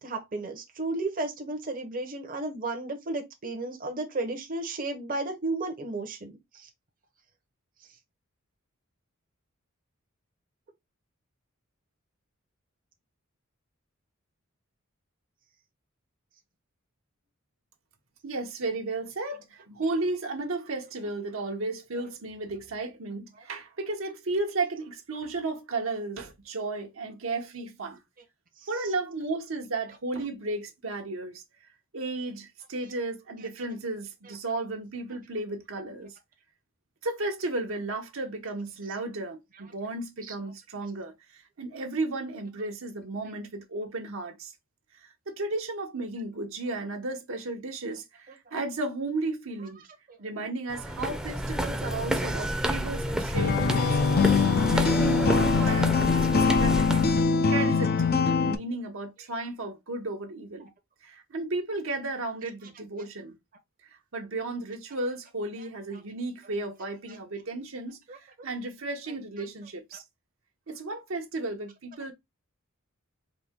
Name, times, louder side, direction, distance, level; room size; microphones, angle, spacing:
voice 1, 0.0-6.7 28.6-28.7 38.8-38.9 40.2-40.3 50.1-50.2 54.0-54.1 56.4-56.5 60.6-60.7 65.9-66.0 67.1-67.2 68.1-68.2, right 2 dB, 40° right, 0.8 m, -34 dB
voice 2, 18.2-28.0 28.7-31.4 31.9-36.1 37.0-44.5 45.3-49.8 50.2-54.0 54.3-60.7 61.0-63.3 64.1-70.0 70.7-72.1, right 2 dB, 70° right, 0.9 m, -34 dB
sound 1, 50.7-57.2, right 1 dB, 5° right, 0.6 m, -30 dB
sound 2, 53.3-58.6, left 4 dB, 45° left, 0.5 m, -23 dB
4.2 x 2.7 x 3.5 m
head